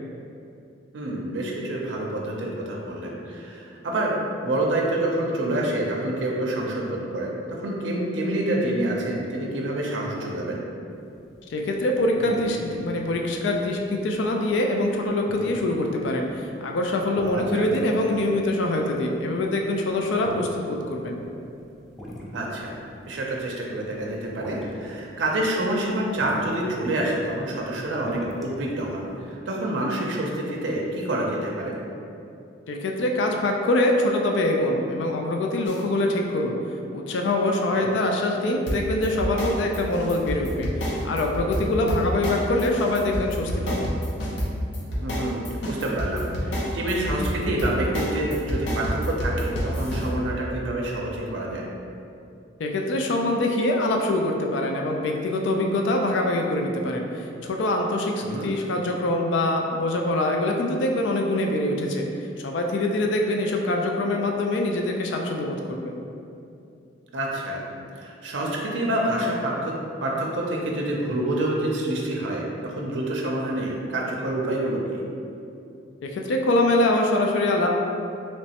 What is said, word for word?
হুম, বেশ কিছু ভালো পদ্ধতির কথা বললেন। আবার বড় দায়িত্ব যখন চলে আসে তখন কেউ, কেউ সংশয় বোধ করেন। তখন টিম টিম লিডার যিনি আছেন তিনি কিভাবে সাহস যোগাবেন? সেক্ষেত্রে পরীক্ষার দিশ মানে পরিষ্কার দিশ নির্দেশনা দিয়ে এবং ছোট লক্ষ্য দিয়ে শুরু করতে পারেন। আগর সাফল্য মনে আচ্ছা, করিয়ে দিন এবং নিয়মিত সহায়তা দিন। এভাবে দেখবেন সদস্যরা প্রস্তুত বোধ করবেন। আচ্ছা। বিষয়টা চেষ্টা করে দেখা যেতে পারে। কাজের সময়সীমার চাপ যদি চলে আসে তখন সদস্যরা অনেক উদ্বিগ্ন হন। তখন মানসিক স্বস্তি দিতে কি করা যেতে পারে? সেক্ষেত্রে কাজ ভাগ করে ছোট ধাপে এগোন এবং অগ্রগতির লক্ষ্যগুলো ঠিক করুন। উৎসাহ ও সহায়তার আশ্বাস দিন, দেখবেন যে সবার মধ্যে একটা মনোবল বেড়ে উঠবে। আর অগ্রগতিগুলো ভাগাভাগি ভাগ করলে সবাই দেখবেন স্বস্তি পাবে। হুম, বুঝতে পারলাম। টিমের সংস্কৃতি বা ব্যক্তিত্বের যদি পার্থক্য থাকে তখন সমন্বয়টা কিভাবে সহজে করা যায়? এক্ষেত্রে সম্মান দেখিয়ে আলাপ শুরু করতে পারেন এবং ব্যক্তিগত অভিজ্ঞতা ভাগাভাগি করে নিতে পারেন। ছোট হুম। আন্তঃস্বৃস্তি কার্যক্রম বা বোঝাপড়া এগুলো কিন্তু দেখবেন অনেক গুণে বেড়ে উঠেছে। সবাই ধীরে ধীরে দেখবেন এসব কার্যক্রমের মাধ্যমে নিজেদেরকে স্বাচ্ছন্দ্য বোধ করবে। আচ্ছা। সংস্কৃতি বা ভাষার পার্থ পার্থক্য থেকে যদি ভুল বোঝাবুঝির সৃষ্টি হয় তখন দ্রুত সমাধানে কার্যকর উপায়গুলো কি? এক্ষেত্রে খোলামেলা ও সরাসরি আলাপ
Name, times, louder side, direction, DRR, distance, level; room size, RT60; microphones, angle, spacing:
voice 1, 0.9-4.2 4.4-10.6 17.3-17.7 22.3-22.7 23.1-31.7 37.8-37.9 45.0-51.7 58.2-58.5 67.1-67.6 67.9-69.7 70.0-75.0, right 1 dB, 80° right, -2 dB, 0.5 m, -27 dB
sound 1, 10.9-16.5 16.8-21.3 21.6-22.8 23.1-23.4 23.8-24.1 24.4-24.8 25.2-25.4 25.7-26.5 26.7-28.9 29.2-29.3, equal, ahead, 0.4 m, -40 dB
voice 2, 11.5-21.2 32.7-36.6 36.9-43.9 52.6-65.9 76.0-77.7, left 1 dB, 75° left, 1 dB, 0.3 m, -24 dB
sound 2, 35.6-35.8 38.7-50.1, equal, 90° left, 0.7 m, -28 dB
3.1 x 3.1 x 2.8 m, 2.6 s
head